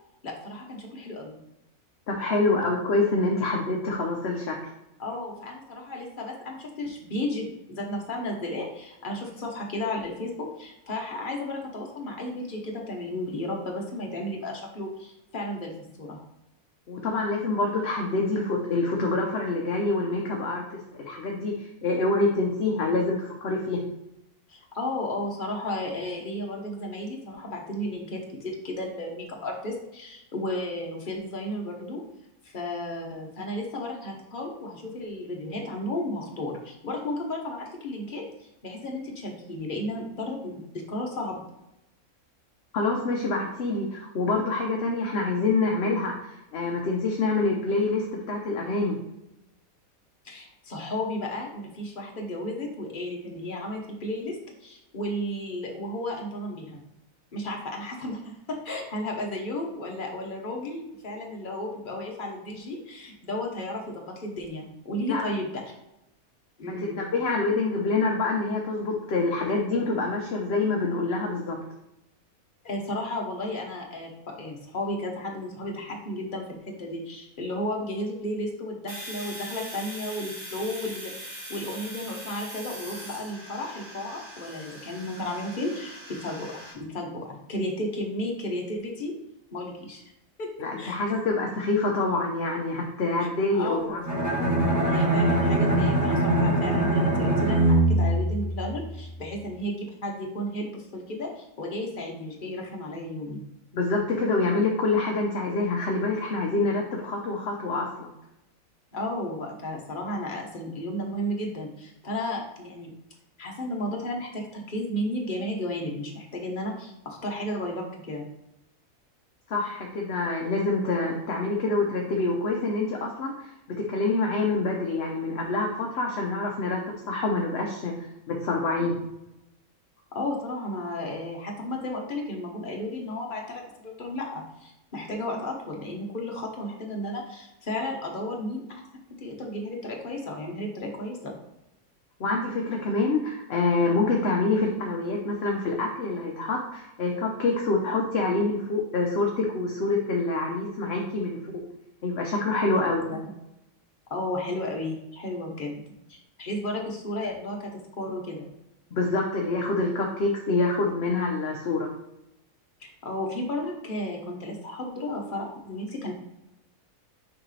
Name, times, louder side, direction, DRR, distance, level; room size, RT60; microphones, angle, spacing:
voice 1, 0.2-1.4 5.0-15.7 16.0-16.2 24.5-32.0 32.4-40.6 40.9-41.4 50.2-56.8 57.3-65.5 66.6-67.0 72.6-89.1 89.5-90.0 90.4-90.5 90.8-91.0 93.5-94.0 94.9-103.4 108.9-112.9 113.4-118.2 130.1-138.8 139.2-141.3 152.9-153.3 154.1-155.8 156.1-158.5 162.8-166.1, left 1 dB, 40° left, 0 dB, 1.2 m, -33 dB
voice 2, 2.1-4.6 16.9-20.6 21.0-23.8 42.7-49.0 65.1-65.3 66.6-71.6 90.6-94.0 103.7-108.1 119.5-126.8 127.1-129.0 142.2-151.6 152.0-153.0 158.9-161.9, left 3 dB, 55° left, 0 dB, 0.9 m, -26 dB
Domestic sounds home sounds, 78.9-86.7, equal, 60° right, 2.5 m, -41 dB
Bowed string instrument, 94.1-99.1, right 1 dB, 10° right, 1.7 m, -23 dB
6.2 x 4.8 x 3.3 m, 0.87 s
omnidirectional pair, 1.5 m